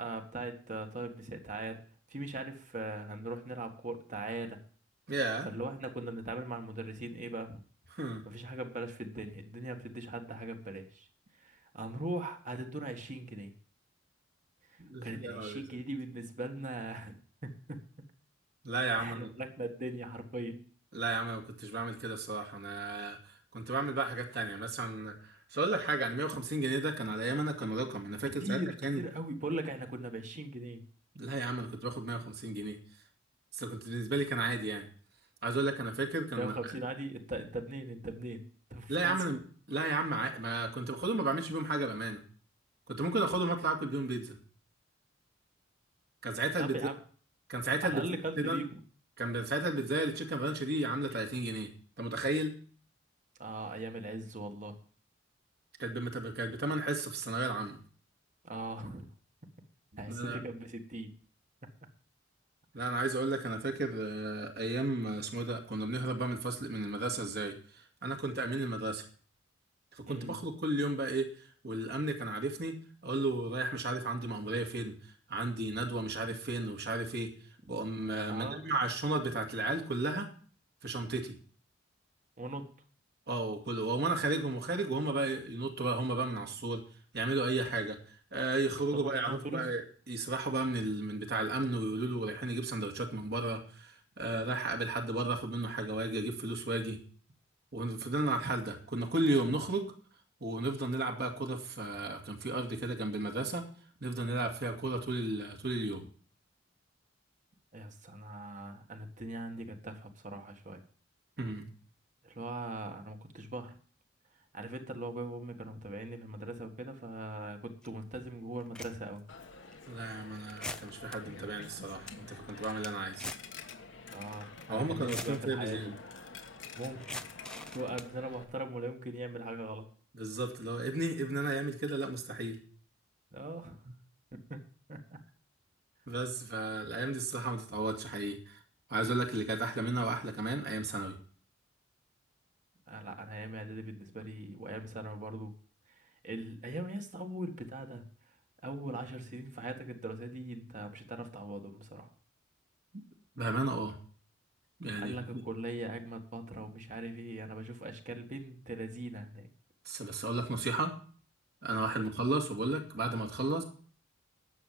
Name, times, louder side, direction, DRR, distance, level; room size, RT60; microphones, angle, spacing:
voice 1, 0.0-1.8 2.1-4.6 5.4-7.6 8.2-11.1 11.3-13.5 14.7-17.8 19.0-20.7 28.4-30.8 36.4-39.1 46.6-46.9 47.8-48.8 53.4-54.8 58.4-59.1 60.0-61.2 70.0-70.4 78.3-78.6 82.4-82.7 88.9-89.7 107.7-110.8 112.2-113.8 114.5-119.2 121.2-121.4 124.1-125.9 126.8-127.2 127.6-129.9 133.3-133.8 134.3-134.6 134.9-135.2 142.9-145.6 145.9-148.1 148.6-152.1 155.0-159.5 161.9-162.1, right 2 dB, 40° right, 6 dB, 1.6 m, -40 dB
voice 2, 5.1-5.5 7.9-8.2 14.8-15.8 18.6-19.3 20.9-29.0 31.2-32.8 33.5-34.9 35.4-36.7 38.9-39.4 39.7-42.2 42.9-44.4 46.2-46.8 47.5-48.0 48.4-48.6 49.2-51.7 52.0-52.6 55.8-57.8 59.9-60.4 62.7-67.6 68.0-69.0 69.9-72.8 73.0-74.9 75.3-77.3 77.7-80.3 80.8-81.4 83.3-86.8 87.1-97.0 97.7-99.9 100.4-103.6 104.0-106.1 111.4-111.7 119.9-123.3 124.7-125.9 130.1-132.6 133.8-133.9 136.1-138.6 138.9-141.2 152.9-153.0 153.4-154.0 154.8-155.1 159.8-160.9 161.6-163.6, right 2 dB, 60° right, 4 dB, 2.2 m, -34 dB
sound 1, 117.8-117.9 118.6-119.2 119.7-119.8 120.5-121.1 121.6-121.7 121.9-122.1 122.5-123.5 123.8-123.9 124.9-125.4 127.0-128.1, left 1 dB, 5° left, 0.5 m, -42 dB
Coin (dropping), 119.3-128.4, left 4 dB, 75° left, 1.4 m, -49 dB
11.0 x 7.0 x 7.4 m, 0.43 s
head